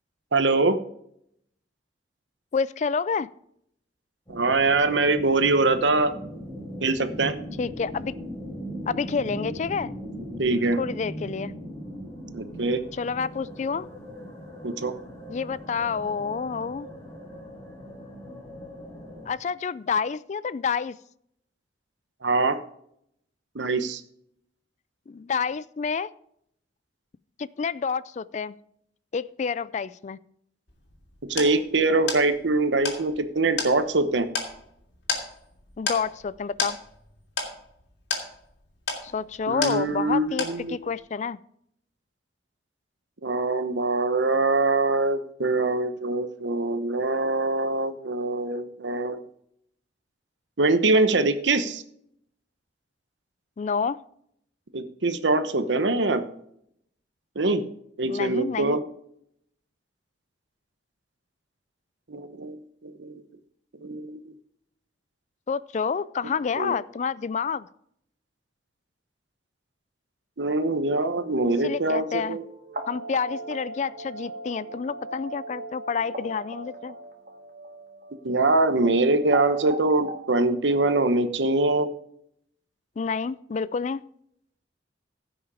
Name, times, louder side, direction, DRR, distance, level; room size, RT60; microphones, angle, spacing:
voice 1, 0.3-0.8 4.3-6.1 6.8-7.3 10.4-10.8 12.3-12.8 14.6-14.9 22.2-22.6 23.5-24.0 31.3-34.3 39.5-40.8 43.2-49.2 50.6-51.8 54.7-56.2 57.4-57.6 58.0-58.8 62.1-63.2 63.8-64.2 66.6-66.7 70.4-72.4 78.2-81.9, right 2 dB, 80° right, 10 dB, 1.0 m, -23 dB
voice 2, 2.5-3.3 7.6-8.1 8.9-9.9 10.8-11.5 12.9-13.9 15.3-16.9 19.3-21.0 25.1-26.1 27.4-28.6 29.1-30.2 35.8-36.8 39.0-41.4 53.6-54.0 58.1-58.8 65.5-67.7 71.6-72.4 72.9-77.0 83.0-84.1, left 5 dB, 40° left, 19 dB, 0.3 m, -29 dB
sound 1, 4.3-19.3, equal, 15° left, 4.1 m, -39 dB
sound 2, 30.7-40.1 40.4-41.0, left 4 dB, 75° left, 2.8 m, -33 dB
sound 3, 71.4-80.2, right 2 dB, 50° right, 1.9 m, -39 dB
16.0 x 6.3 x 4.9 m, 0.72 s
head